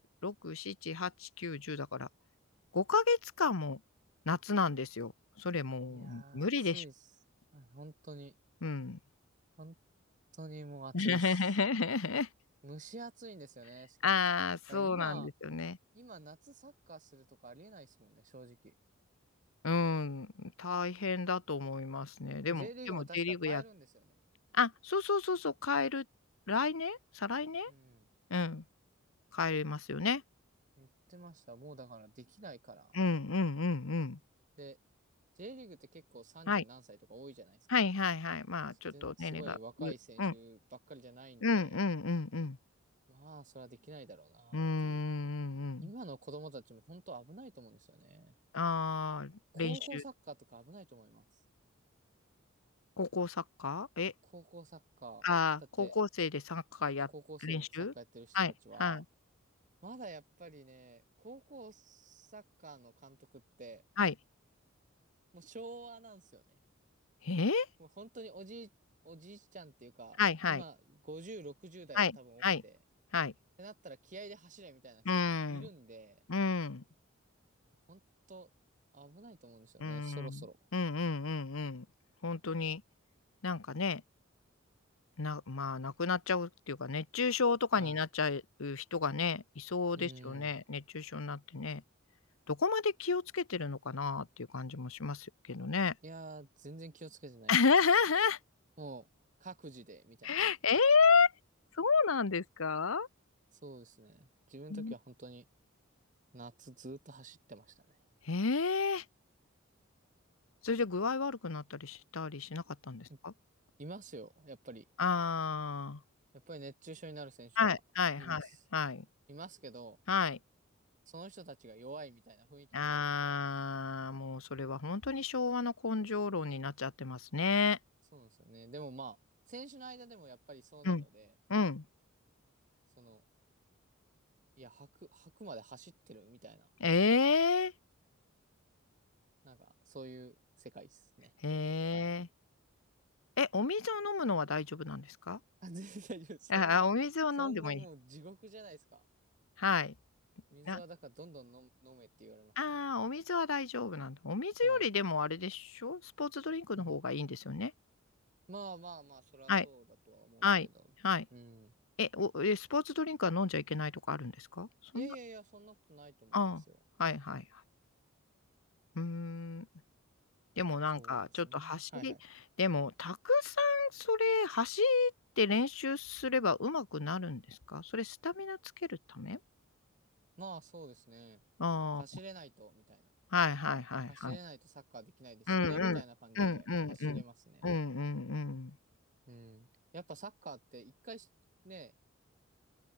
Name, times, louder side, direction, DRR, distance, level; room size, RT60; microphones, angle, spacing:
voice 1, 0.2-2.1 2.7-3.8 4.3-5.1 5.4-6.8 8.6-9.0 10.9-12.3 14.0-15.8 19.6-23.6 24.5-26.0 26.5-27.7 28.3-28.6 29.3-30.2 32.9-34.2 36.5-36.6 37.7-39.9 40.2-40.3 41.4-42.6 44.5-45.9 48.5-50.0 53.0-54.1 55.2-57.1 57.4-57.9 58.3-58.5 58.8-59.0 64.0-64.1 67.2-67.7 70.2-70.6 72.0-72.1 72.4-72.6 73.1-73.3 75.0-75.7 76.3-76.8 79.8-80.4 80.7-81.9 82.2-82.8 83.4-84.0 85.2-91.8 92.5-95.9 97.5-98.4 100.2-101.3 101.8-103.1 104.7-104.9 108.2-109.0 110.6-113.3 115.0-116.0 117.6-119.0 120.1-120.4 122.7-127.8 130.8-131.0 131.5-131.8 136.8-137.7 141.4-142.3 143.4-145.4 146.5-147.8 149.6-149.9 150.7-150.8 152.6-157.7 159.5-159.7 160.4-160.7 161.0-161.3 162.0-164.7 164.9-165.1 166.3-166.6 167.0-167.4 168.9-169.7 170.6-172.1 172.6-178.6 178.9-179.4 181.6-182.0 183.3-184.4 185.5-186.0 186.4-187.2 187.6-188.8, left 5 dB, 85° left, 1.0 m, -32 dB
voice 2, 5.9-6.9 7.5-8.3 9.6-9.8 10.3-11.6 12.6-14.2 14.7-15.3 15.9-18.7 22.5-24.1 27.7-28.0 30.8-32.9 34.6-34.8 35.4-37.6 38.9-41.7 43.1-45.0 45.8-48.3 49.5-51.2 54.2-55.3 55.8-55.9 57.1-59.0 59.8-63.8 65.3-66.4 67.8-68.7 69.0-70.2 70.5-70.7 71.0-72.7 73.6-75.0 75.5-76.2 77.9-78.0 78.3-78.5 78.9-80.6 87.8-88.0 90.0-90.5 96.0-97.5 98.8-99.1 99.4-100.3 103.6-105.4 106.3-108.0 113.1-113.2 113.8-114.8 116.5-117.8 118.2-118.5 119.3-120.0 121.1-123.4 128.1-129.2 129.5-131.3 133.0-133.2 134.6-136.7 139.4-141.3 141.9-142.1 145.6-146.9 147.4-149.0 150.5-152.5 154.6-154.9 156.7-157.0 158.5-160.5 161.3-161.7 164.9-166.5 171.0-172.2 180.4-181.4 182.0-183.1 184.1-187.7 189.3-189.7 189.9-191.3 191.6-192.0, right 3 dB, 40° right, 1.4 m, -49 dB
open air
head